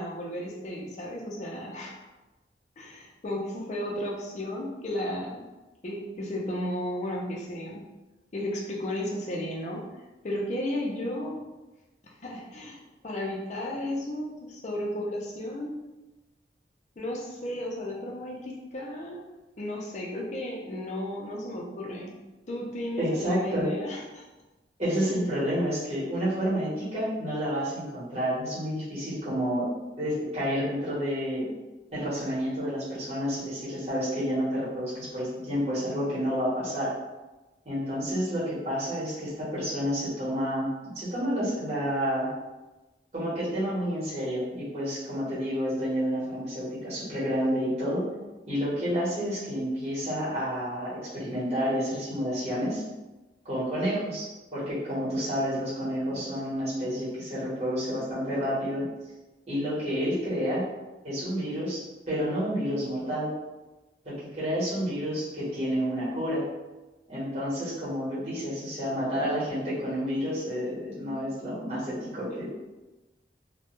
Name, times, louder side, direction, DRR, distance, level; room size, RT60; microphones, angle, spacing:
voice 1, 0.0-1.9 2.8-5.4 5.8-7.8 8.3-9.8 10.2-11.4 12.0-15.7 17.0-19.2 19.6-22.2 22.5-24.2 25.0-25.1 56.1-56.2 72.3-72.5, left 1 dB, 40° left, -2 dB, 0.4 m, -34 dB
voice 2, 23.0-23.7 24.8-29.7 30.0-31.4 31.9-36.9 37.6-42.3 43.1-48.0 48.5-52.8 53.4-58.8 59.5-60.6 61.0-63.3 64.0-66.4 67.1-72.5, equal, 35° right, -9 dB, 1.0 m, -29 dB
2.2 x 2.1 x 3.0 m, 1.1 s
head